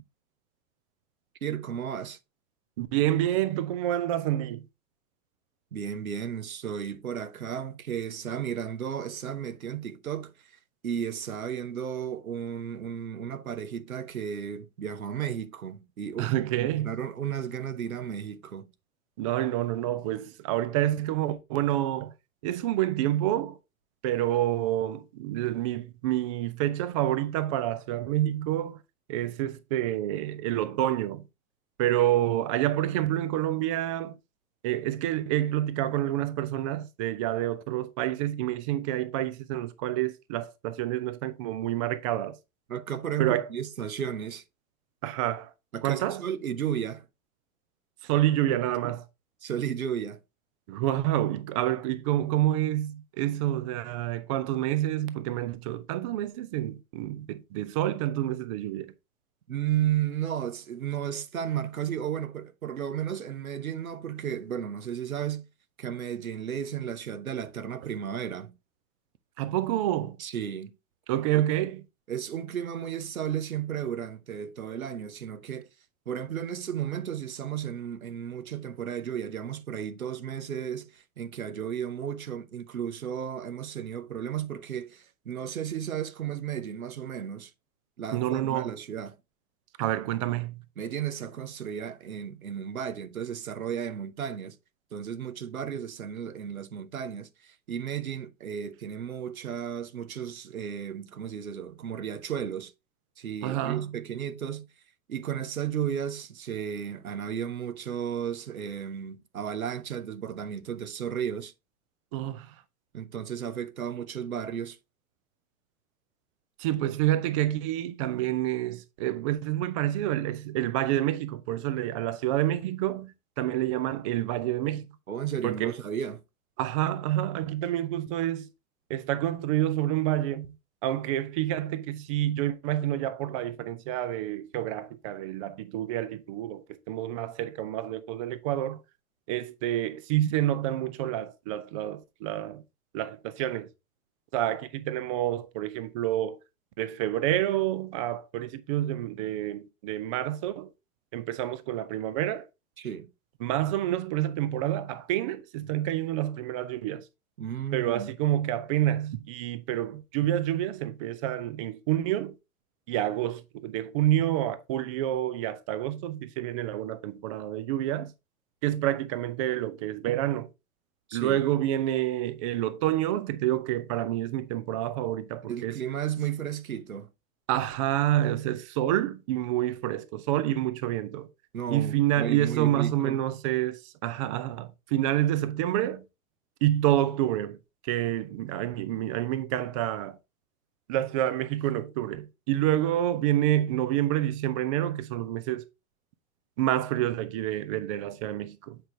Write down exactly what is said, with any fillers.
Kir, ¿cómo vas? Bien, bien, ¿tú cómo andas, Andy? Bien, bien, estoy por acá que estaba mirando, estaba metido en TikTok y estaba viendo un- un- una parejita que viajó a México y uff, Ok. me entraron unas ganas de ir a México. No, no, no, no, pues ahorita es como, bueno, es un buen tiempo, pero mi, mi fecha favorita para Ciudad de México es este, el otoño. Pero allá, por ejemplo, en Colombia, eh, es que he platicado con algunas personas de ya de otros países y me dicen que hay países en los cuales las estaciones no están como muy marcadas. Acá, por Pero, ejemplo, hay- hay estaciones. ajá, Acá es ¿cuántas? sol y lluvia. Sol y lluvia nada más. Sol y lluvia. Wow, y, a ver, ¿y cómo, cómo es eso? O sea, ¿cuántos meses? Porque me han dicho tantos meses en- de, de sol, tantos meses de lluvia. Mm, No, es- no es tan marcado así, o bueno, por, por lo menos en Medellín no, porque, bueno, no sé si sabes que a Medellín le dicen la ciudad de la eterna primavera. ¿A poco? Sí. Ok, ok. Es un clima muy estable siempre durante todo el año, sino que, por ejemplo, en estos momentos ya estamos en, en mucha temporada de lluvia. Llevamos por ahí dos meses en que ha llovido mucho. Incluso hemos tenido problemas porque no sé si sabes cómo es Medellín, más o menos, la No, no, forma de la no. ciudad. A ver, cuéntame. Medellín está construida en, en un valle, entonces está rodeada de montañas. Entonces muchos barrios están en, la- en las montañas y Medellín eh, tiene muchas, muchos, eh, ¿cómo se dice eso? Como riachuelos, sí, ríos Ajá. pequeñitos. Y con estas lluvias se han habido muchos eh, avalanchas, desbordamientos de estos ríos. Oh. Entonces ha afectado a muchos barrios. Sí, pues fíjate que aquí también es, eh, pues es muy parecido, el, es el Valle de México, por eso le- a la Ciudad de México también le llaman el Valle de México, Oh, en serio, no lo porque sabía. ajá, ajá, aquí también justo es, está construido sobre un valle, aunque fíjate que sí, yo imagino ya por la diferencia de geográfica, de latitud y altitud, o que estemos más cerca o más lejos del Ecuador, este, sí se notan mucho las, las, las, las, las estaciones. O sea, aquí sí tenemos, por ejemplo, de febrero a principios de, de, de marzo, empezamos con la primavera, Sí. más o menos por esa temporada apenas se están cayendo las primeras lluvias, pero así Mm. como que apenas, y pero lluvias, lluvias empiezan en junio y agosto, de junio a julio y hasta agosto sí se viene la buena temporada de lluvias, que es prácticamente lo que es verano. Sí. Luego viene el otoño, que te digo que para mí es mi temporada favorita El porque es, clima es muy fresquito. ajá, o sea, es sol y muy fresco, sol y mucho viento. Y No, final, muy, y eso muy más o rico. menos es, ajá, ajá, finales de septiembre y todo octubre, que a mí, a mí me encanta la Ciudad de México en octubre. Y luego viene noviembre, diciembre, enero, que son los meses más fríos de aquí de, de, de la Ciudad de México.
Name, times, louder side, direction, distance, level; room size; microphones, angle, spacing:
voice 1, 1.4-2.2 5.7-10.5 10.8-16.3 16.6-18.7 42.7-44.4 45.7-47.1 48.8-49.0 49.4-50.2 59.5-65.5 65.8-68.5 70.2-70.8 71.3-71.5 72.1-75.7 76.1-87.5 88.0-89.2 90.8-94.6 94.9-102.7 103.2-104.7 105.1-111.5 112.9-114.8 125.1-126.2 152.8-153.1 157.4-158.1 171.1-171.4 175.4-177.1 181.5-183.2, right 9 dB, 75° right, 0.8 m, -34 dB
voice 2, 2.8-4.6 16.2-17.0 19.2-22.1 22.4-23.6 24.0-28.8 29.1-31.2 31.8-34.2 34.6-42.4 43.2-43.5 45.0-45.5 45.8-46.2 48.0-49.0 50.7-58.9 69.4-70.2 71.1-71.8 88.1-88.7 89.8-90.6 103.4-104.0 112.1-112.5 116.6-124.9 125.4-125.7 126.6-128.5 128.9-130.5 130.8-138.8 139.3-142.6 142.9-143.7 144.3-146.4 146.8-150.7 151.1-152.5 153.4-157.1 157.7-162.4 162.9-168.1 168.6-170.5 171.1-175.8 177.5-181.3 181.7-186.0 186.6-187.6 187.8-190.2 190.9-195.6 196.6-198.8, right 13 dB, 25° right, 0.4 m, -28 dB
7.9 x 5.0 x 3.3 m
figure-of-eight pair, 95°, 42 cm